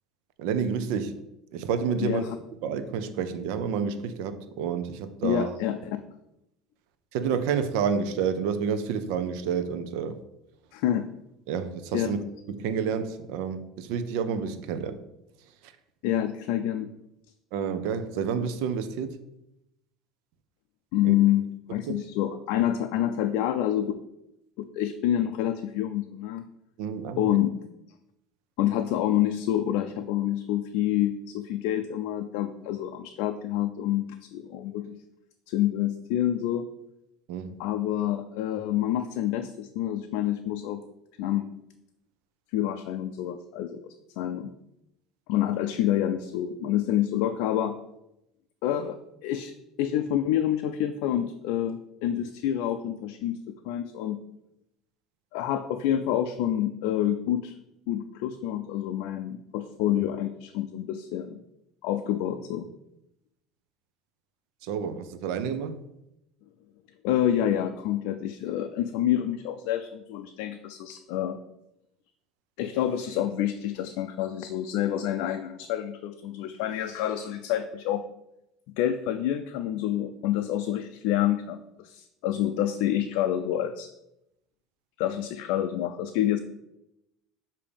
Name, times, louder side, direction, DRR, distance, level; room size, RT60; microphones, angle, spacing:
voice 1, 0.4-1.1 1.5-2.2 2.6-5.5 7.1-10.2 11.5-12.2 12.5-15.0 15.6-15.7 17.5-19.1 21.0-21.2 21.9-22.0 26.8-27.4 37.3-37.6 64.6-65.8, right 7 dB, 75° right, 10 dB, 0.6 m, -29 dB
voice 2, 5.2-6.0 10.7-11.1 11.9-12.1 16.0-16.9 20.9-21.4 21.7-24.0 24.6-26.4 27.2-27.5 28.6-35.0 35.5-36.7 37.6-40.8 41.2-41.5 42.5-43.8 44.2-44.5 45.3-47.8 48.6-49.5 49.8-54.2 55.3-57.6 57.9-61.4 61.8-62.7 67.0-71.4 72.6-78.0 78.8-83.9 85.0-86.4, left 11 dB, 70° left, 7 dB, 0.4 m, -27 dB
6.9 x 2.7 x 5.1 m, 0.86 s
supercardioid pair, 130°, 0 cm